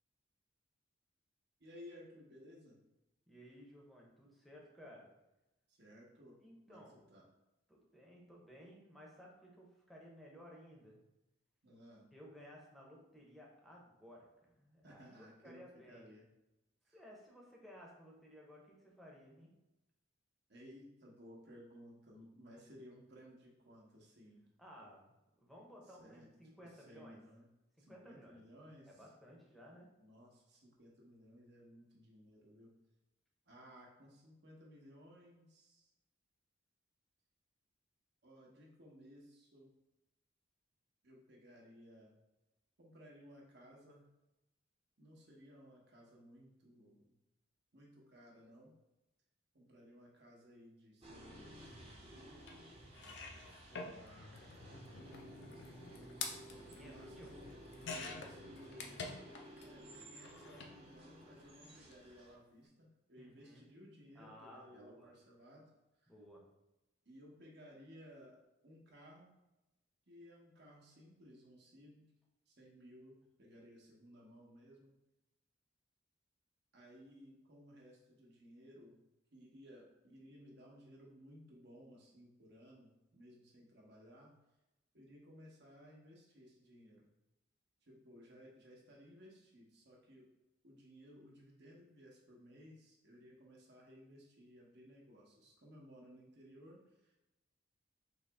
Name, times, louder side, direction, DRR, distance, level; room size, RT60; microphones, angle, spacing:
voice 1, 1.6-2.8 5.7-6.4 6.6-7.2 11.6-12.1 14.8-16.3 16.8-17.0 20.5-24.5 25.9-26.3 26.6-27.5 27.8-29.1 30.0-32.7 33.5-35.9 38.2-39.7 41.0-42.1 42.8-44.0 45.0-47.2 47.7-48.7 49.5-51.9 53.6-54.4 56.8-57.4 57.9-59.0 59.6-65.6 66.0-66.1 67.0-68.4 68.6-69.3 70.1-72.0 72.5-74.9 76.7-79.0 79.3-84.3 84.9-87.1 87.8-90.2 90.6-97.2, equal, 55° right, -2 dB, 1.0 m, -58 dB
voice 2, 3.3-5.1 6.4-7.0 7.7-11.0 12.1-16.0 16.9-19.5 24.6-27.2 27.8-28.4 28.9-29.9 56.5-57.3 63.2-63.7 64.1-65.1 66.1-66.4, equal, ahead, -3 dB, 0.8 m, -57 dB
sound 1, 51.0-62.3, right 1 dB, 30° right, 0.9 m, -55 dB
sound 2, 52.5-52.6 52.9-59.7 59.9-60.7 61.8-61.9 62.2-62.3, left 4 dB, 60° left, 0.5 m, -48 dB
4.0 x 2.9 x 3.4 m, 0.96 s
head